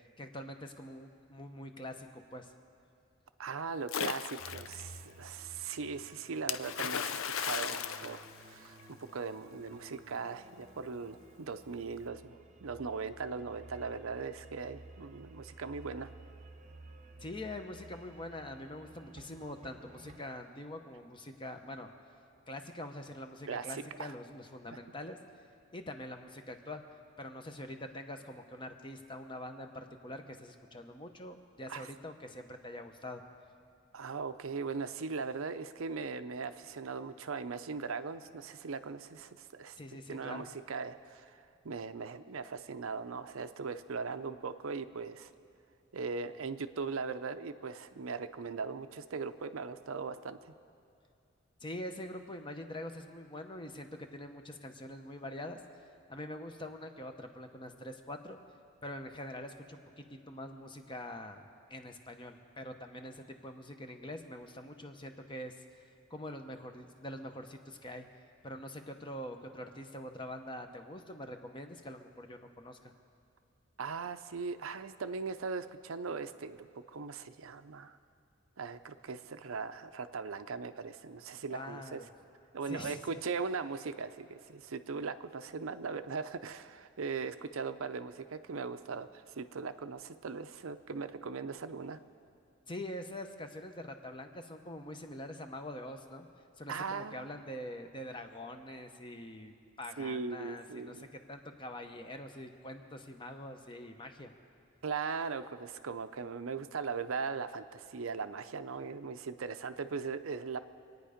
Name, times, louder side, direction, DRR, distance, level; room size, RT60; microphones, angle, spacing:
voice 1, 0.2-2.5 17.2-21.9 22.5-25.2 25.7-26.8 27.2-33.2 39.8-40.5 51.6-55.6 56.1-58.4 58.8-61.4 61.7-68.1 68.4-72.9 81.5-82.1 82.7-83.2 92.7-96.3 96.6-104.3, left 1 dB, 25° left, 6 dB, 0.9 m, -44 dB
voice 2, 3.4-16.1 23.5-24.1 31.7-31.9 33.9-39.8 40.1-45.3 45.9-50.5 73.8-78.0 78.6-82.0 82.5-92.0 96.7-97.3 100.0-101.1 104.8-110.6, right 5 dB, 75° right, 10 dB, 0.6 m, -39 dB
Splash splatter, 3.9-4.8 6.5-8.9, left 8 dB, 75° left, 0.5 m, -36 dB
sound 1, 4.4-20.2, right 1 dB, 35° right, 0.8 m, -55 dB
26.0 x 9.5 x 5.1 m, 2.5 s
head